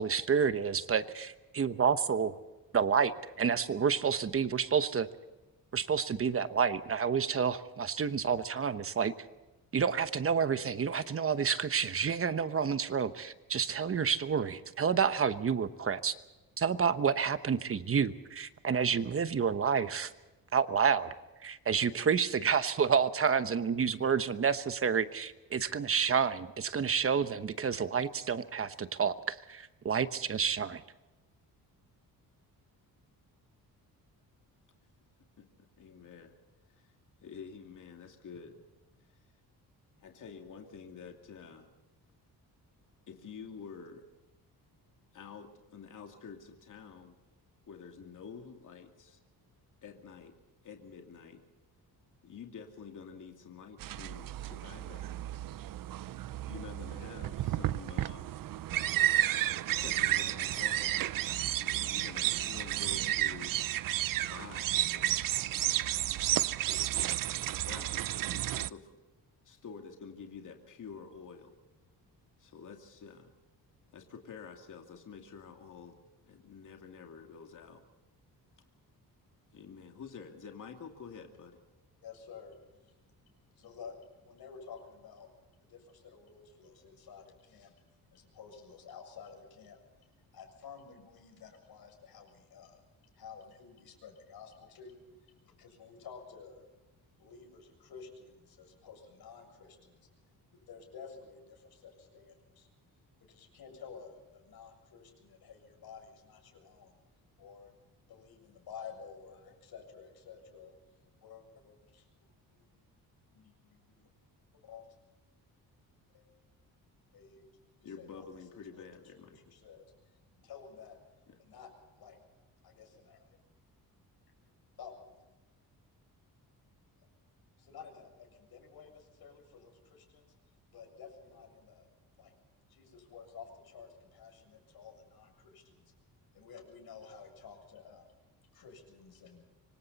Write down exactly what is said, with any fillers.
Holy Spirit is, but he was also the light, and that's what we're supposed to be. We're supposed to we're supposed to be that light. And I always tell my students all the time, it's like, you don't have to know everything. You don't have to know all these scriptures. You ain't gonna know Romans Road. Just tell your story. Tell about how you were pressed. Tell about what happened to you. And as you live your life out loud, as you preach the gospel at all times and use words when necessary, it's gonna shine. It's gonna show them, because lights don't have to talk. Lights just shine. Amen. Amen. That's good. I tell you one thing, that uh, if you were out on the outskirts of town where there's no lights at night, at midnight, you definitely gonna need some lights to survive the house. You're not gonna have some uh, store that's going to give you that pure oil. So let's uh, let's prepare ourselves. Let's make sure our oil never, never goes out. Amen. Who's there? Is that Michael? Go ahead, buddy. Yes, sir. So the, when they were talking about the different set of rules for those inside of camp as opposed to those outside of the camp, I firmly believe that applies to how we, uh, how and who we spread the gospel to. Because when we talk to believers and Christians as opposed to non-Christians, there's definitely a different set of standards. Because you can't tell a, a non-Christian that, hey, your body is not your own, or believe in the Bible, or et cetera, et cetera. You're bubbling pretty bad there, Mike. Tell them that, not like, I guess in our, oh, so not in a, a condemning way necessarily for those Christians, but definitely not in the, like, Jesus was off the charts compassionate to all the non-Christians. And we, we know how he talked to uh, Christians and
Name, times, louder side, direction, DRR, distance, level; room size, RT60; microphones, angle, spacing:
voice 1, 0.0-2.4 2.7-3.1 3.4-5.1 5.7-9.1 9.7-16.1 16.6-20.1 20.5-21.1 21.4-30.8, right 6 dB, 35° right, 12 dB, 1.1 m, -29 dB
voice 2, 35.4-36.3 36.7-36.9 37.2-38.6 40.0-41.7 43.1-44.1 45.1-47.2 47.7-49.2 49.8-50.3 50.6-51.4 52.2-55.1 56.5-58.3 59.4-61.0 61.3-63.5 64.2-66.2 66.7-66.9 67.4-69.0 69.4-71.6 72.4-73.3 73.9-76.0 76.2-77.8 79.5-81.6 117.8-119.5 121.3-121.4, left 6 dB, 50° left, 3 dB, 2.7 m, -49 dB
sound 1, 53.8-68.7, right 13 dB, 60° right, 0.6 m, -32 dB
voice 3, 72.0-72.5 73.7-74.0 78.8-78.9 79.2-79.6 82.0-83.1 83.4-85.3 85.6-89.8 90.1-96.6 97.2-102.7 103.2-107.0 107.4-107.8 108.1-110.7 111.2-112.1 112.5-112.7 113.3-114.1 114.5-114.9 116.1-116.3 117.1-117.5 117.8-121.0 121.4-121.7 122.0-122.2 122.6-123.3 124.8-125.0 127.6-130.3 130.7-131.9 132.2-132.3 132.7-135.9 136.3-138.1 138.5-139.4, left 6 dB, 70° left, 3 dB, 7.3 m, -52 dB
26.0 x 25.0 x 4.2 m, 1.1 s
cardioid pair, 140°, 38 cm